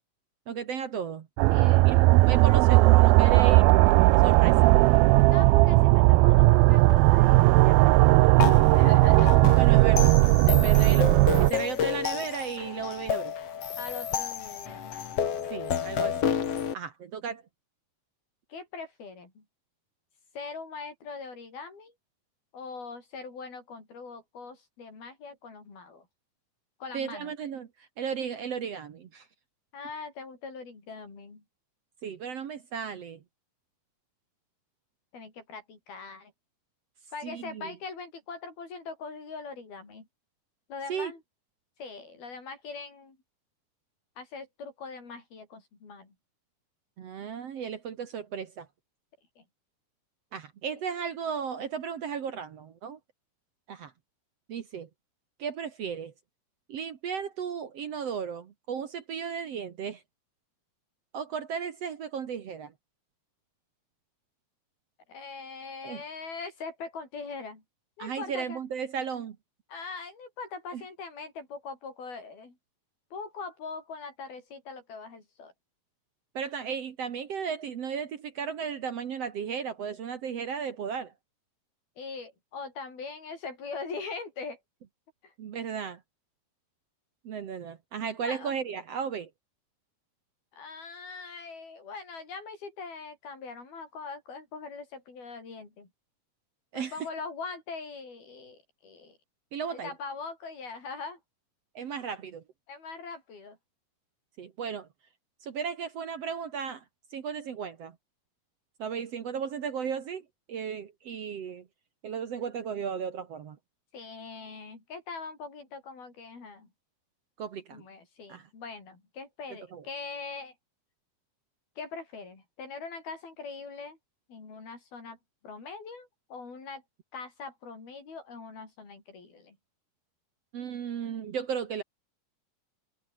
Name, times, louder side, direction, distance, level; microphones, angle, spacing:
voice 1, 0.5-1.3 1.9-3.8 4.2-4.7 9.5-10.2 10.5-13.4 15.5-16.2 16.7-17.4 26.9-29.3 32.0-33.2 37.2-37.8 40.9-41.1 47.0-48.7 50.3-53.0 53.7-53.9 54.5-54.9 55.4-56.1 56.7-60.0 61.1-62.7 65.8-66.0 68.0-69.4 70.7-70.8 76.3-81.1 85.4-86.0 87.2-89.3 96.7-97.0 99.5-99.9 101.7-102.4 104.4-104.9 105.4-106.8 107.1-108.0 108.8-111.7 112.0-113.6 117.4-117.8 118.3-118.5 119.7-119.8 130.5-131.8, right 7 dB, 55° right, 2.0 m, -35 dB
sound 1, 1.4-11.5, right 22 dB, 90° right, 2.4 m, -18 dB
voice 2, 1.5-1.9 3.2-3.7 5.3-9.7 10.7-10.9 13.8-14.9 18.5-19.4 20.3-21.9 22.5-26.1 26.8-27.3 29.7-31.4 35.1-36.3 37.1-40.1 40.7-41.2 41.8-43.2 44.2-46.1 49.4-49.5 65.1-67.6 68.0-68.6 69.7-72.6 73.1-75.5 82.0-84.6 85.2-85.3 88.2-88.5 90.5-95.9 96.7-99.2 99.7-101.2 102.7-103.6 113.9-116.7 117.7-120.6 121.8-124.0 124.3-125.2 125.4-126.8 127.1-129.6, left 4 dB, 90° left, 9.0 m, -41 dB
sound 2, 8.4-16.7, left 8 dB, 50° left, 2.5 m, -31 dB
omnidirectional pair, 4.2 m